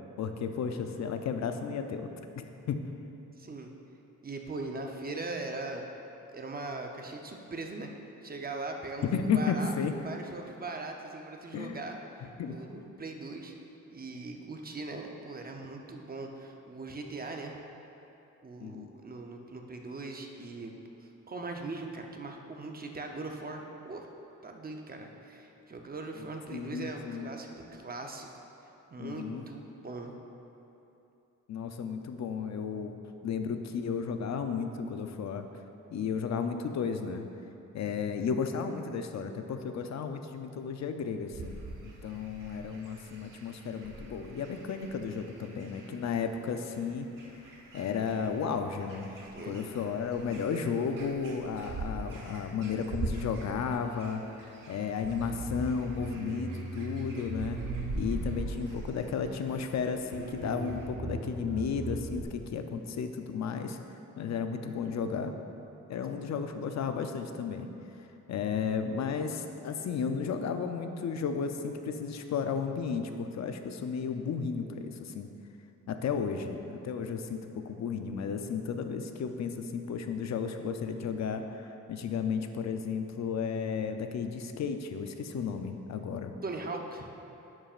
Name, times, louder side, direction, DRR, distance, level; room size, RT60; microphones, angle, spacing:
voice 1, 0.2-2.1 2.4-2.8 9.0-9.9 11.5-11.8 12.4-12.6 18.6-18.9 26.2-27.3 29.0-29.4 31.5-33.0 33.2-35.5 35.9-37.3 37.7-47.1 47.7-54.2 54.7-57.7 57.9-63.8 64.2-65.3 65.9-67.7 68.3-75.3 75.9-86.3, left 6 dB, 55° left, 7 dB, 0.6 m, -33 dB
voice 2, 3.4-3.7 4.2-5.8 6.3-7.9 8.2-9.7 10.0-13.5 13.9-17.6 18.4-20.7 21.0-24.1 24.4-28.4 28.9-30.1 49.3-49.6 86.4-87.1, right 3 dB, 30° right, 2 dB, 0.7 m, -40 dB
sound 1, 41.3-60.9, right 2 dB, 75° right, 1.2 m, -43 dB
Bass guitar, 55.0-58.6 59.2-59.8 60.1-62.2, right 3 dB, 45° right, 1.1 m, -39 dB
10.5 x 7.3 x 2.5 m, 3.0 s
cardioid pair, 120°, 32 cm